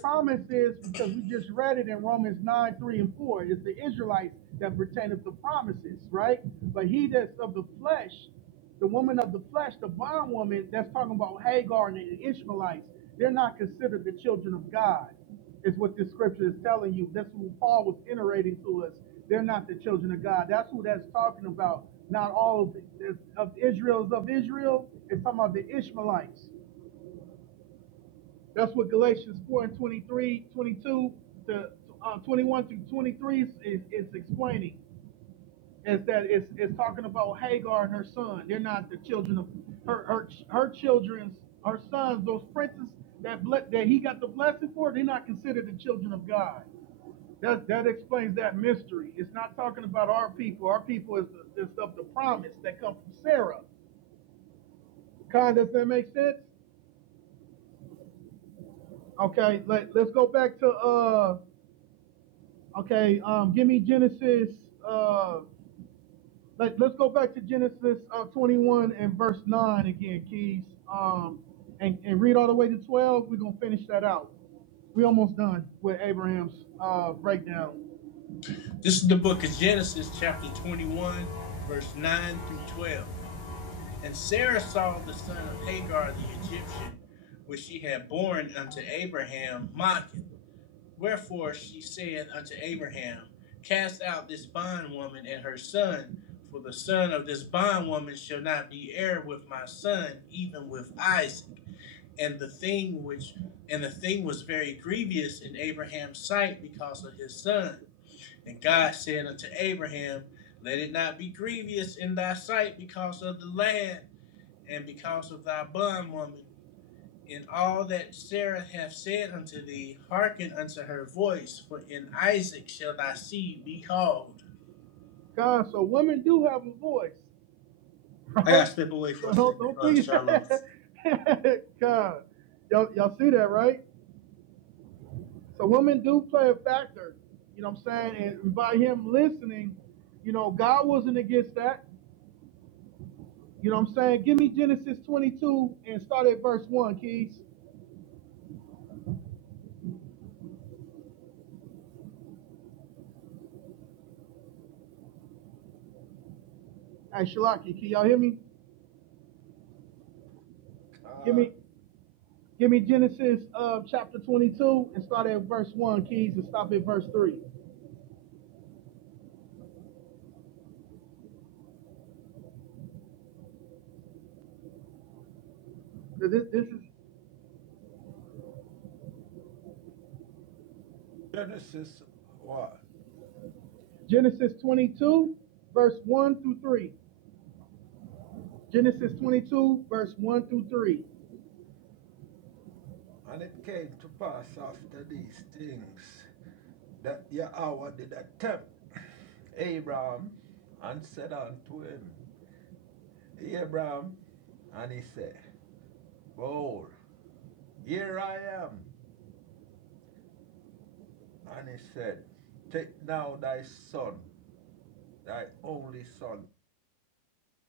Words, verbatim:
promise is, because we just read it in Romans nine, three, and four, it's the Israelites that pertaineth to promises, right? But he that's of the flesh, the woman of the flesh, the bondwoman, that's talking about Hagar and the Ishmaelites, they're not considered the children of God, is what this scripture is telling you. That's what Paul was iterating to us. They're not the children of God. That's who that's talking about. Not all of, the, of Israel is of Israel. It's talking about the Ishmaelites. That's what Galatians four and twenty-three, twenty-two to uh, twenty-one through twenty-three is, is explaining. Is that it's, it's talking about Hagar and her son. They're not the children of her her, her children's her sons, those princes that ble- that he got the blessing for. They're not considered the children of God. That that explains that mystery. It's not talking about our people. Our people is the, is of the promise that come from Sarah. Kind of, does that make sense? Okay, let, let's go back to, uh, okay, um, give me Genesis, uh, let, let's go back to Genesis uh, twenty-one and verse nine again, Keys, um, and, and read all the way to twelve. We're going to finish that out. We're almost done with Abraham's uh, breakdown. This is the book of Genesis, chapter twenty-one, verse nine through twelve. And Sarah saw the son of Hagar the Egyptian, which she had born unto Abraham, mocking. Wherefore she said unto Abraham, Cast out this bondwoman and her son, for the son of this bondwoman shall not be heir with my son, even with Isaac. And the thing which and the thing was very grievous in Abraham's sight because of his son. And God said unto Abraham, Let it not be grievous in thy sight because of the land, and because of thy bondwoman. In all that Sarah hath said unto thee, hearken unto her voice, for in Isaac shall thy seed be called. God, so women do have a voice. Right? I gotta step away from so don't, don't please. God, y'all, y'all see that, right? So women do play a factor, you know what I'm saying? And by him listening, you know, God wasn't against that. You know what I'm saying? Give me Genesis twenty-two and start at verse one, Keys. Hey, Shalaki, can y'all hear me? Uh, give me give me Genesis uh, chapter twenty-two and start at verse one, Keys, and stop at verse three. This, this is Genesis what? Genesis twenty-two, verse one through three. Genesis twenty-two, verse one through three. And it came to pass after these things that Yahweh did tempt Abraham and said unto him, Abraham, and he said, Behold, here I am. And he said, Take now thy son, thy only son,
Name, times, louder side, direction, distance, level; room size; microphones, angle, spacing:
voice 1, 0.0-4.3 4.6-5.2 5.4-6.4 6.6-8.1 8.8-12.8 13.2-15.1 15.6-18.9 19.3-21.8 22.1-22.7 23.0-24.8 25.1-26.3 28.6-31.1 31.5-31.7 32.0-34.7 35.9-39.5 39.9-40.2 40.5-41.3 41.7-42.9 43.2-46.6 47.4-51.3 51.6-51.9 52.2-52.9 53.3-53.6 55.3-56.3 59.2-61.4 62.8-64.5 64.8-65.4 66.6-70.6 70.9-71.4 71.8-74.2 75.0-76.5 76.8-77.8 78.3-78.6 86.2-86.5 103.4-103.5 125.4-127.1 128.3-128.6 129.2-130.6 131.1-132.2 132.7-133.8 135.2-135.3 135.6-137.1 137.6-139.7 140.3-141.8 143.6-147.3 149.1-149.2 149.8-149.9 157.1-158.3 161.3-161.5 162.6-164.9 165.1-167.4 176.2-176.6 184.1-185.3 185.8-186.9 188.7-191.0, right 16 dB, 90° right, 2.7 m, -26 dB
voice 2, 78.4-81.3 81.7-83.1 84.0-87.0 87.5-90.1 91.0-93.2 93.6-96.1 96.5-101.4 101.8-103.3 103.7-107.8 108.1-110.2 110.6-114.0 114.7-116.4 117.3-124.3 128.5-130.4, left 9 dB, 80° left, 3.3 m, -31 dB
Venice-pigeons, 79.2-86.9, left 1 dB, 60° left, 1.0 m, -38 dB
voice 3, 161.0-161.4 181.3-182.1 182.4-182.8 193.3-196.3 197.0-198.6 198.9-200.3 200.8-202.1 203.4-204.1 204.7-205.5 206.4-207.0 207.8-208.8 211.5-212.2 212.7-214.2 215.3-216.4, right 7 dB, 65° right, 2.2 m, -38 dB
10.0 x 3.7 x 6.9 m
omnidirectional pair, 4.7 m